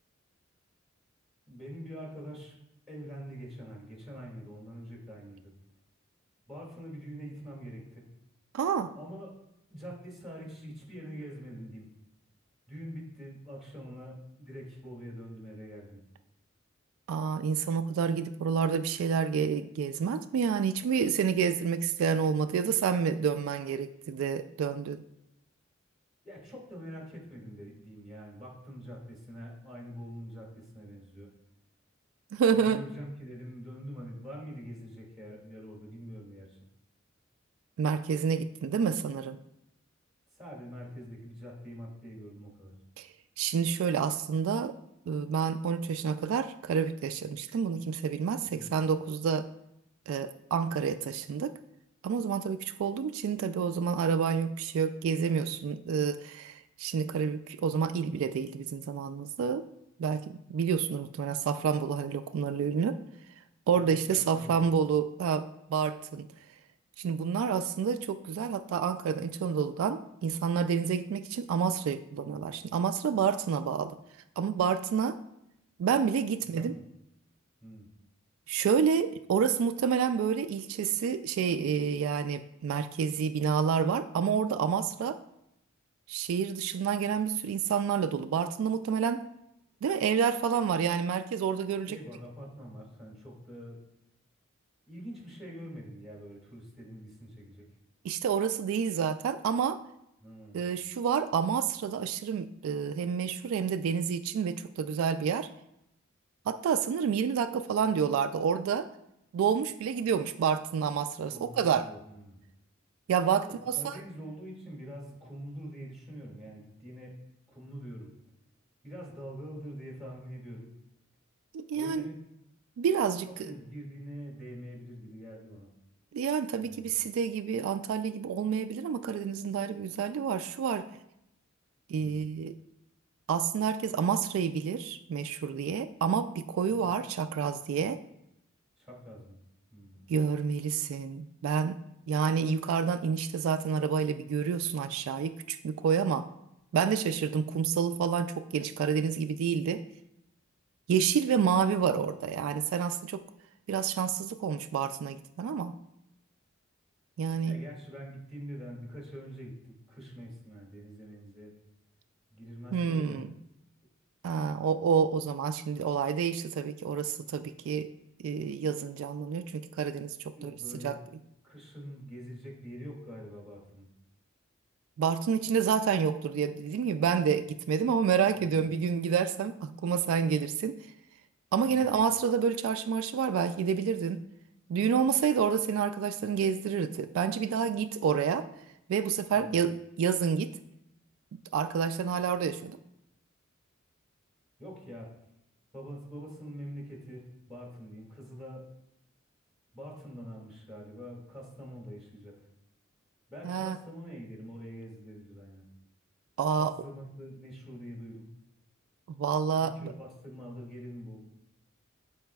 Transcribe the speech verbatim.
Benim bir arkadaş evlendi geçen ay. Geçen ay mıydı, ondan önceki ay mıydı? Bartın'a bir düğüne gitmem gerekti. Aa, Ama caddesi hariç hiçbir yerini gezmedim diyeyim. Düğün bitti, akşamına direkt Bolu'ya döndüm, eve geldim. aa insan o kadar gidip oralarda bir şeyler ge- gezmez mi yani? Hiç mi seni gezdirmek isteyen olmadı ya da sen mi dönmen gerekti de döndün? Ya çok da merak etmedim de diyeyim yani. Baktım caddesine, aynı Bolu'nun caddesine benziyor. Ne göreceğim ki dedim, döndüm. Hani var mıydı gezilecek yer, yer orada bilmiyorum gerçi. Merkezine gittin değil mi sanırım? Sadece merkezdeki bir caddeyi maddeyi gördüm, o kadar. Şimdi şöyle aslında e, ben on üç yaşına kadar Karabük'te yaşamıştım. Bunu kimse bilmez. Hı hı. seksen dokuzda e, Ankara'ya taşındık. Ama o zaman tabii küçük olduğum için tabii o zaman araban yok, bir şey yok, gezemiyorsun. E, şimdi Karabük o zaman il bile değildi bizim zamanımızda. Belki biliyorsunuz muhtemelen Safranbolu hani lokumlarıyla ünlü. Orada işte Evet, tanıyorum. Safranbolu, ha, Bartın. Şimdi bunlar aslında çok güzel. Hatta Ankara'dan, İç Anadolu'dan insanlar denize gitmek için Amasra'yı kullanıyorlar. Şimdi Amasra Bartın'a bağlı. Ama Bartın'a ben bile gitmedim. Hı. Şöyle orası muhtemelen böyle ilçesi şey e, yani merkezi binalar var. Ama orada Amasra şehir dışından gelen bir sürü insanlarla dolu. Bartın'da muhtemelen değil mi evler falan var. Yani merkez orada Ev görülecek var, bir... apartman var. Hani çok da ilginç bir şey görmedim ya, böyle turistlerin ilgisini çekecek. İşte orası değil zaten ama Hı. e, şu var Amasra'da aşırı e, hem meşhur hem de denizi için ve çok da güzel bir yer. Hatta sanırım yirmi dakika falan diyorlardı. Orada dolmuş bile gidiyormuş Bartın'la Amasra arası. O Dolmuş kadar. bile. Hı. Ya vaktim Ya olsa Karadeniz olduğu için biraz kumludur diye düşünüyorum. Yani gittiğine kumlu diyorum. Biraz dalgalıdır diye tahmin ediyorum. O yani yüzden birazcık çok da birbirine değmeyebilir gibi geldi bana. yani tabii ki bir Side gibi Antalya gibi olmayabilir ama Karadeniz'in de ayrı bir güzelliği var. Şu var e, aslında herkes Amasra'yı bilir meşhur diye ama bir koyu var Çakraz diye. Çapraz mı? Hı. Görmelisin. Ben yani yukarıdan inişte zaten arabayla bir görüyorsun aşağıyı. Küçük bir koy ama ben de şaşırdım. Kumsalı falan çok geniş. Karadeniz gibi değildi. Yeşil ve mavi var orada. Yani sen aslında çok biraz şanssızlık olmuş Bartın'a gitmen ama Ya yani gerçi ben gittiğimde de hani birkaç ay önce gittim. Kış mevsimi, yani denize menize girilmez tabii de. hmm, ha, o, o, o zaman şimdi olay değişti tabii ki. Orası tabii ki e, yazın canlanıyor. Çünkü Karadeniz çok da öyle Böyle sıcak değil. kışın gezilecek bir yeri yok galiba Bartın'ın. Bartın içinde zaten yoktur diye dediğim gibi ben de gitmedim ama merak ediyorum. Bir gün gidersem aklıma sen gelirsin. Ama gene de Hmm. Amasra'da böyle çarşı marşı var belki gidebilirdin. Düğün olmasaydı orada seni arkadaşların gezdirirdi. Bence bir daha git oraya ve bu sefer ya- Hmm. yazın git. Arkadaşların hala orada yaşıyordu. Yok ya. Babası, babasının memleketi Bartın diyeyim. Kızı da Bartın'dan almış galiba. Kastamonu'da yaşayacak. Belki Ha, Kastamonu'ya gidelim. Oraya gezdirebilir aynen. aa, Pastırması meşhur diye duydum. valla İki kilo pastırma alır gelirim bu.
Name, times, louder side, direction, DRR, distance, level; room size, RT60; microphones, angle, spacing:
voice 1, 1.5-2.6 2.9-5.5 6.5-8.1 8.9-9.3 9.7-11.9 12.7-16.0 26.2-31.3 32.4-36.6 40.4-42.8 48.5-48.8 63.8-64.8 76.4-76.8 77.6-77.9 91.8-93.8 94.9-97.7 100.2-100.7 111.2-112.4 113.4-117.2 117.5-118.1 118.8-120.7 121.7-122.2 123.3-125.7 126.6-126.9 132.0-132.3 136.7-136.9 138.8-139.4 139.7-140.1 157.4-161.5 162.3-163.2 170.3-171.0 171.4-173.9 178.3-178.7 181.7-182.0 189.3-189.6 194.6-195.1 195.7-198.7 199.7-202.4 203.3-205.6 206.6-208.3 209.6-211.2, equal, ahead, -3 dB, 2.0 m, -45 dB
voice 2, 8.5-8.9 17.1-25.0 32.3-32.8 37.8-39.4 43.0-43.1 43.4-44.7 45.1-49.5 50.1-51.5 52.0-59.7 60.0-63.0 63.7-66.3 67.0-73.9 74.4-75.2 75.8-76.7 78.5-85.2 86.1-89.2 89.8-92.0 98.0-99.8 100.5-105.5 106.5-108.9 109.3-111.9 113.1-113.9 121.5-122.1 122.8-123.3 126.1-130.9 131.9-132.5 133.3-138.0 140.1-141.8 142.1-146.3 146.7-149.8 150.9-153.2 153.7-155.8 157.2-157.6 162.7-163.3 164.2-167.9 168.2-170.6 170.8-171.0 175.0-180.8 181.5-184.2 184.7-188.5 188.9-190.5 191.5-192.8 203.4-203.8 206.4-206.8 209.2-209.9, right 7 dB, 90° right, 12 dB, 0.3 m, -29 dB
11.5 x 4.7 x 2.3 m, 0.83 s
head